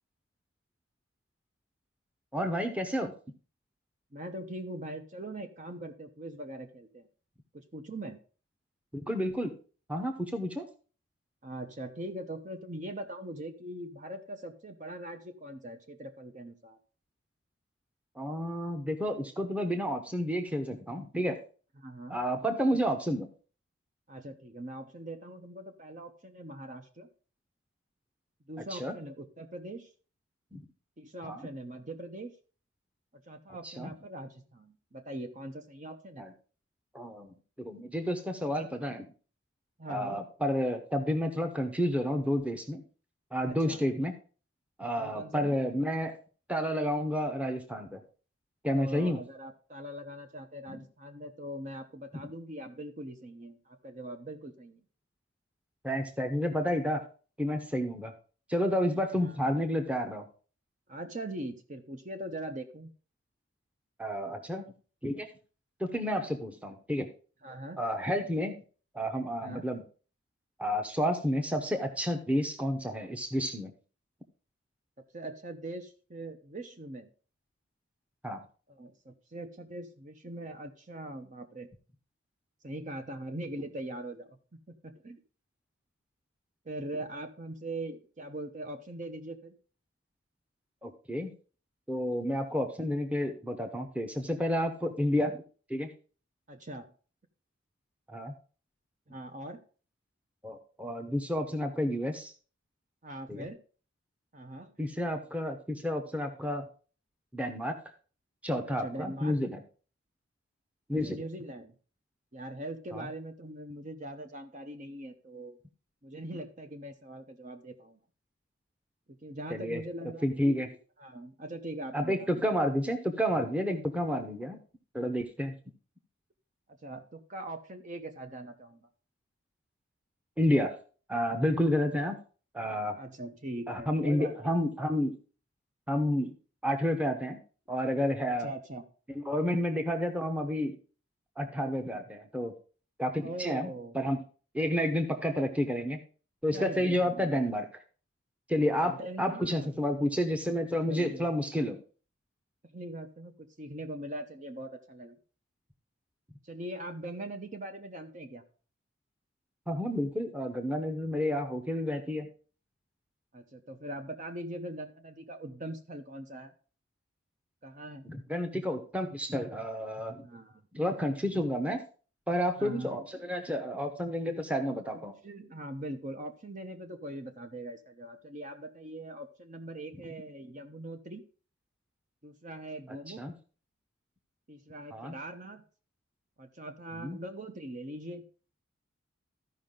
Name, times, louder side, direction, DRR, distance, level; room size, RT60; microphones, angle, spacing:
voice 1, 2.3-3.1 8.9-9.5 9.9-10.6 18.2-21.4 22.1-23.3 28.7-28.9 30.5-30.6 31.2-31.5 33.6-33.9 36.2-36.3 36.9-39.1 39.9-42.8 43.3-44.2 44.8-46.1 46.5-48.0 48.6-49.2 50.7-50.8 55.8-57.0 57.4-58.1 58.5-60.2 64.0-64.7 65.0-65.3 65.8-67.1 67.8-68.6 68.9-69.8 70.6-73.8 78.2-78.4 90.8-91.3 91.9-95.4 95.7-95.9 98.1-98.3 100.4-102.3 103.3-103.5 104.8-106.7 107.3-107.8 108.4-109.6 110.9-111.2 112.9-113.1 119.5-119.8 120.2-120.7 121.9-124.6 124.9-125.6 130.4-130.8 131.1-132.2 132.5-133.0 133.7-135.2 135.9-136.3 136.6-137.4 137.7-138.5 139.1-140.7 141.4-142.5 143.0-144.2 144.5-146.0 146.4-147.7 148.5-151.8 159.7-162.3 168.0-170.3 170.7-171.8 172.3-175.2 182.9-183.3 184.9-185.1 186.9-187.2, equal, 5° right, 5 dB, 0.9 m, -30 dB
voice 2, 4.1-7.1 7.5-8.2 11.4-16.8 21.8-22.2 24.1-27.1 28.5-29.9 31.0-32.3 33.1-36.2 39.8-40.2 43.5-43.8 45.0-45.5 48.8-54.8 59.2-59.5 60.9-62.9 67.4-67.8 69.4-69.7 75.1-77.1 78.7-81.7 82.6-84.4 84.7-85.2 86.6-89.5 96.5-96.9 99.1-99.6 103.0-103.6 104.3-104.7 108.6-109.4 111.0-111.7 112.3-115.6 116.0-118.0 119.1-120.7 121.0-122.5 126.8-128.9 133.0-134.6 138.3-138.8 143.2-143.9 146.5-147.4 148.8-149.7 150.9-151.3 152.7-155.2 156.4-158.4 163.3-166.5 167.6-168.0 170.2-170.6 172.6-173.0 174.8-181.2 182.2-183.2 184.5-185.6 186.4-188.2, right 1 dB, 40° right, 7 dB, 0.8 m, -41 dB
13.5 x 5.3 x 3.8 m, 0.38 s
head